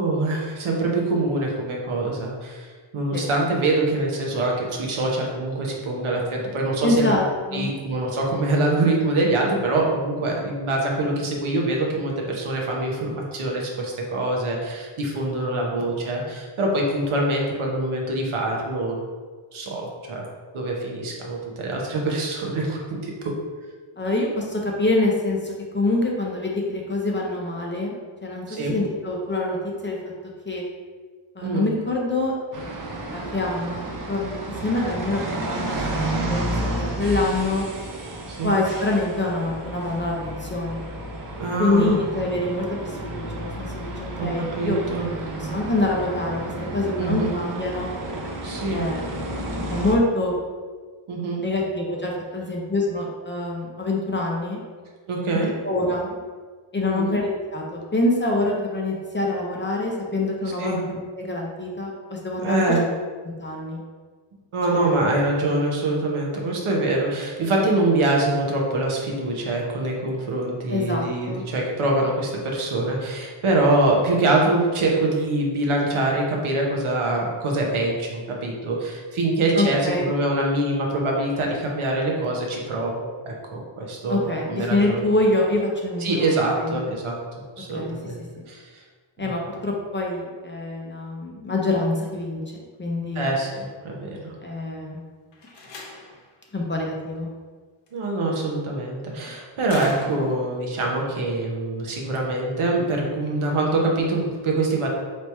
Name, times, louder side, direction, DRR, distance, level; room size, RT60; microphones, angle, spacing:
voice 1, 0.0-7.1 7.5-19.1 19.5-20.3 20.5-23.3 28.5-28.7 31.4-31.6 38.3-38.5 41.4-42.0 44.1-45.1 47.0-47.3 48.4-48.9 51.1-51.5 55.1-55.5 56.8-57.1 60.6-60.8 62.4-62.8 64.5-85.0 86.0-87.2 87.6-88.2 88.5-88.6 93.1-94.3 97.9-104.9, right 2 dB, 80° right, -1 dB, 0.9 m, -24 dB
voice 2, 6.8-7.2 7.5-7.7 24.0-27.9 28.2-29.6 29.8-30.0 30.5-30.6 31.4-32.3 33.1-34.4 34.6-37.6 38.4-40.8 41.6-44.8 45.1-47.9 48.7-49.0 49.3-50.4 51.4-54.6 55.3-56.2 56.7-62.6 63.4-63.8 64.7-65.0 70.7-71.4 79.5-80.1 84.1-86.8 87.7-87.9 89.2-92.4 92.8-93.3 94.4-95.0 96.5-97.3, left 2 dB, 25° left, -2 dB, 0.5 m, -25 dB
sound 1, 32.5-50.0, right 2 dB, 40° right, 0.6 m, -31 dB
Slam, 95.3-96.4 97.9-98.3 99.6-100.6, left 1 dB, 60° left, 0.9 m, -39 dB
3.2 x 2.8 x 4.5 m, 1.5 s
wide cardioid pair, 140°, 49 cm